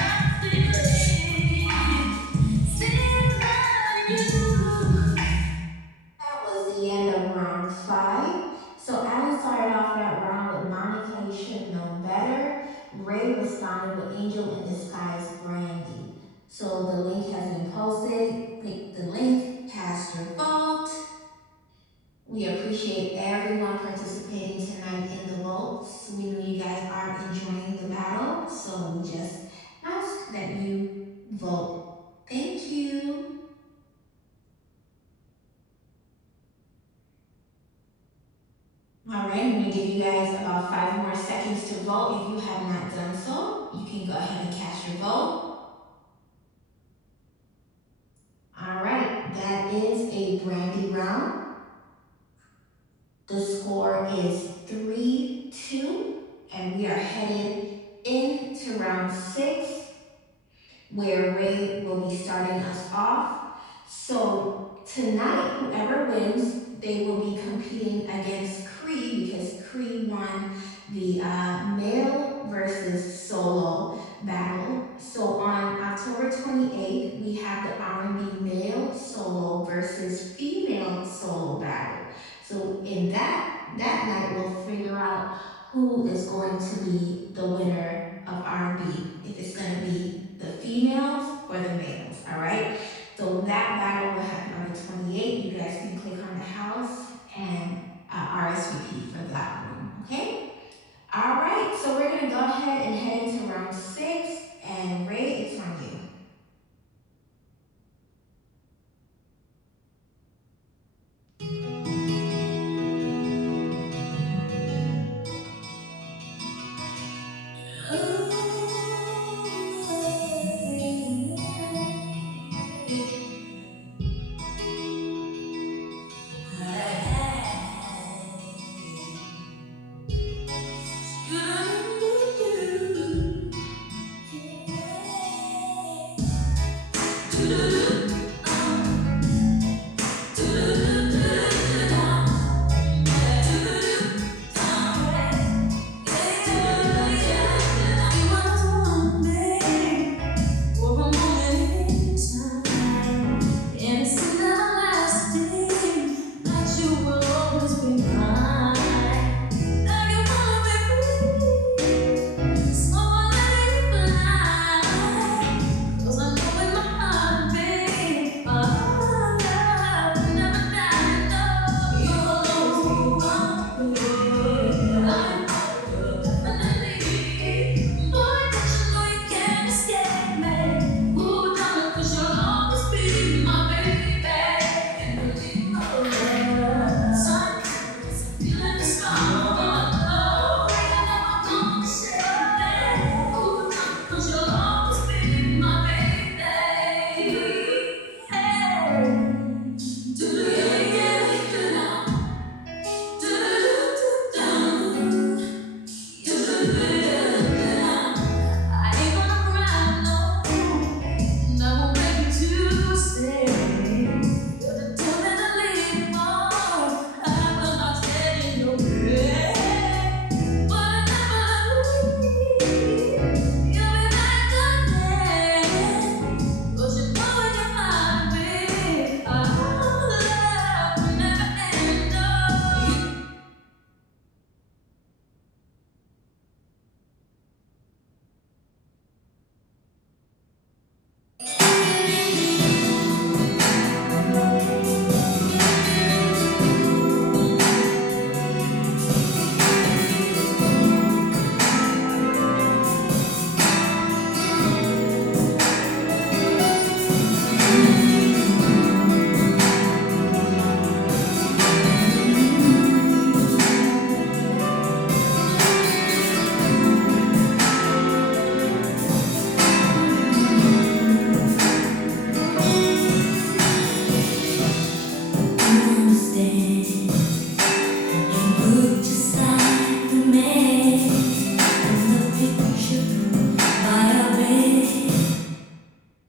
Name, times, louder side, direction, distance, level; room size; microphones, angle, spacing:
voice 1, 0.0-5.6 111.4-233.0, right 1 dB, 70° right, 0.6 m, -23 dB
voice 2, 6.2-16.1 16.5-21.0 22.3-30.9 31.3-31.7 32.3-33.2 39.0-45.3 48.5-51.3 53.3-56.0 56.5-57.7 58.0-59.8 60.6-63.2 63.5-64.4 64.9-97.8 98.1-100.3 100.6-106.0, equal, 55° left, 1.2 m, -28 dB
sound 1, 185.2-185.5 185.8-186.5 186.8-187.9 188.5-190.3 190.7-191.8 192.1-192.9 193.3-195.4 195.7-197.6, equal, 5° left, 0.8 m, -38 dB
voice 3, 241.4-285.3, equal, 30° right, 0.8 m, -20 dB
3.3 x 2.5 x 2.5 m
head